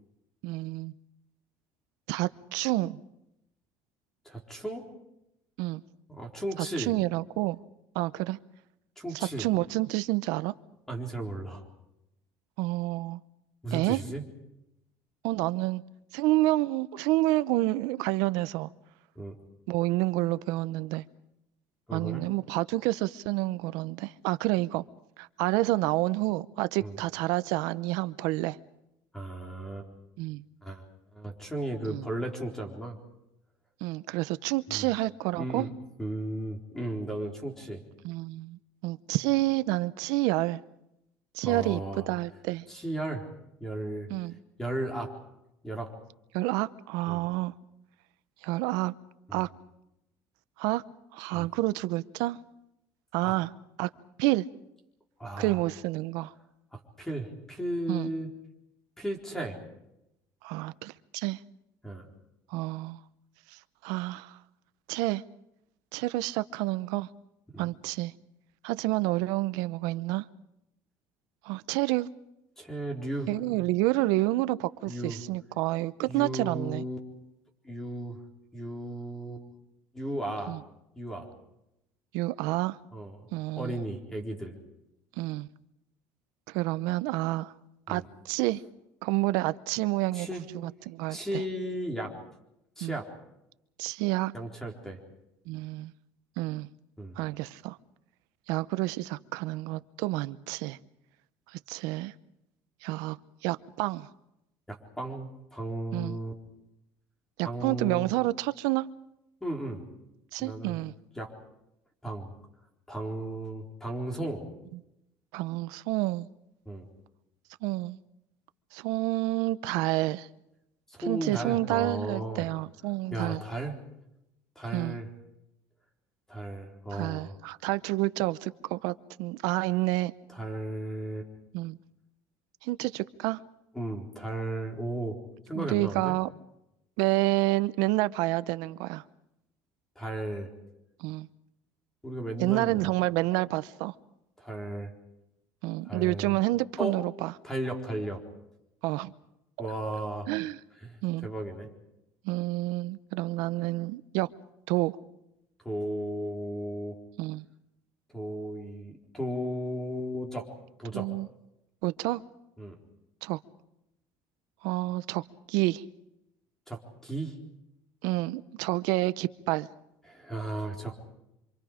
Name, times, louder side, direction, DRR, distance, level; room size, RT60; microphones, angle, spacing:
voice 1, 0.4-0.9 2.1-3.0 5.6-5.8 6.6-7.6 7.9-8.4 9.1-10.5 12.6-13.2 13.7-14.0 15.2-15.8 16.1-18.7 19.7-21.0 21.9-24.8 25.2-28.6 30.2-30.4 31.9-32.1 33.8-35.7 38.0-40.6 41.3-41.8 42.1-42.6 44.1-44.4 46.3-47.5 48.4-48.9 49.3-49.5 50.6-50.8 51.1-52.4 53.1-53.5 53.8-53.9 54.2-54.5 55.4-56.3 57.9-58.1 60.4-61.4 62.5-63.0 63.5-64.4 64.9-65.2 65.9-67.1 67.6-68.1 68.6-70.3 71.4-72.1 73.3-76.8 80.5-80.6 82.1-82.8 83.3-83.8 85.2-85.5 86.5-87.5 87.9-88.6 89.0-90.3 90.5-91.4 92.8-93.0 93.8-94.3 95.5-95.9 96.4-96.7 97.2-97.8 98.5-100.8 101.5-102.1 102.8-103.2 103.4-104.1 105.9-106.2 107.4-108.9 110.3-110.9 115.3-116.3 117.6-118.0 118.7-120.3 121.1-123.4 124.7-125.0 126.9-130.1 131.5-131.8 132.6-133.4 135.6-136.3 137.0-139.0 141.0-141.3 142.4-143.9 145.6-147.3 148.8-149.1 149.6-149.7 150.3-150.6 151.0-151.3 152.2-154.3 154.7-155.0 157.2-157.4 160.9-161.3 161.8-162.2 163.2-163.4 164.6-165.2 165.5-165.8 168.0-169.7, right 19 dB, 80° right, 15 dB, 0.8 m, -29 dB
voice 2, 4.3-4.8 6.1-6.9 9.0-9.5 10.9-11.6 13.6-14.2 19.2-19.3 21.9-22.2 26.8-27.0 29.1-29.9 30.6-30.8 31.1-33.0 34.7-34.9 35.3-35.7 36.0-37.8 41.4-42.1 42.7-43.2 43.6-44.1 44.6-45.1 45.6-45.9 47.1-47.3 49.3-49.4 51.3-51.5 53.2-53.3 55.2-55.6 56.7-58.3 59.0-59.6 61.8-62.0 67.5-67.6 72.6-73.7 74.9-75.2 76.1-77.0 77.6-78.2 78.5-79.4 79.9-80.5 81.0-81.3 82.9-83.3 83.6-84.6 87.9-88.1 90.1-90.4 91.1-92.2 92.8-93.1 94.3-95.0 97.0-97.2 104.7-106.3 107.4-108.1 109.4-109.8 110.4-110.8 111.1-111.3 112.0-112.3 112.9-114.4 116.7-116.9 120.9-122.5 123.1-123.7 124.6-125.1 126.3-127.3 130.3-131.3 133.7-135.2 135.5-136.2 140.0-140.5 142.0-142.9 144.4-144.9 145.9-146.3 146.8-147.0 147.4-148.2 149.6-150.3 150.8-151.7 155.6-157.0 158.1-160.4 160.8-161.1 162.6-162.8 166.7-167.3 170.1-171.0, right 1 dB, 5° left, 2 dB, 4.1 m, -35 dB
27.0 x 25.5 x 5.1 m, 0.84 s
cardioid pair, 145°, 6 cm